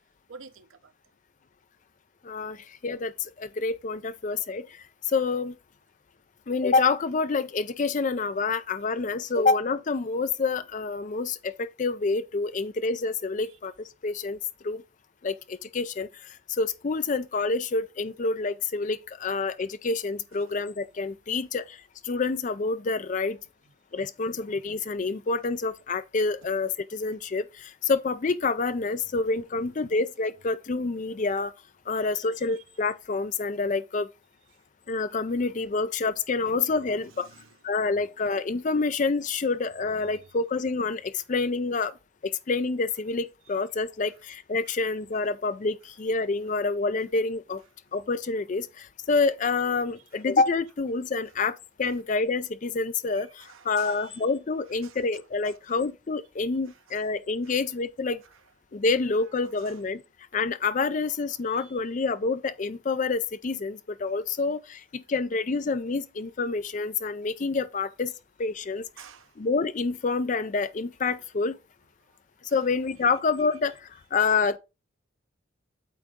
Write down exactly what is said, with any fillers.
What do you think about Uh, yeah, that's a great point of your side. So when you talk about like education and awa- awareness, so one of the most uh, uh, most effective way to encourage the civic participations through like education. So schools and college should include like civic uh, educations program that can teach students about the rights, responsibilities and importance of active uh, citizenship. So public awareness, so when come to this like uh, through media or uh, social platforms and uh, like uh, uh, community workshops can also help. Uh, like uh, information should uh, like focusing on explaining uh, explaining the civic process like elections or a public hearing or a volunteering op- opportunities. So um, digital tools and apps can guide our citizens uh, uh, how to encourage like how to in, uh, engage with like their local government. And awareness is not only about the empower the citizens but also it can reduce the misinformations and making your participations more informed and uh, impactful. So when we talk about uh,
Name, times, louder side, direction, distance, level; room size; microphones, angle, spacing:
voice 1, 0.3-0.9 2.5-2.7 13.5-13.6 23.9-24.0 31.9-32.0 32.5-32.6 36.9-37.6 40.0-40.2 44.6-44.7 53.1-54.3 54.8-55.0 55.7-55.8 56.7-56.8 57.4-57.5 58.3-58.4 59.6-59.8 61.4-61.8 69.0-69.3 72.5-72.6, right 6 dB, 80° right, 0.7 m, -50 dB
voice 2, 2.2-5.6 6.5-14.4 14.6-14.8 15.2-23.4 23.9-31.5 31.9-34.1 34.9-37.3 37.6-41.9 42.2-47.6 47.9-58.2 58.7-60.0 60.3-68.1 68.4-68.8 69.4-71.6 72.4-74.6, left 4 dB, 40° left, 0.4 m, -28 dB
8.4 x 3.9 x 3.6 m
head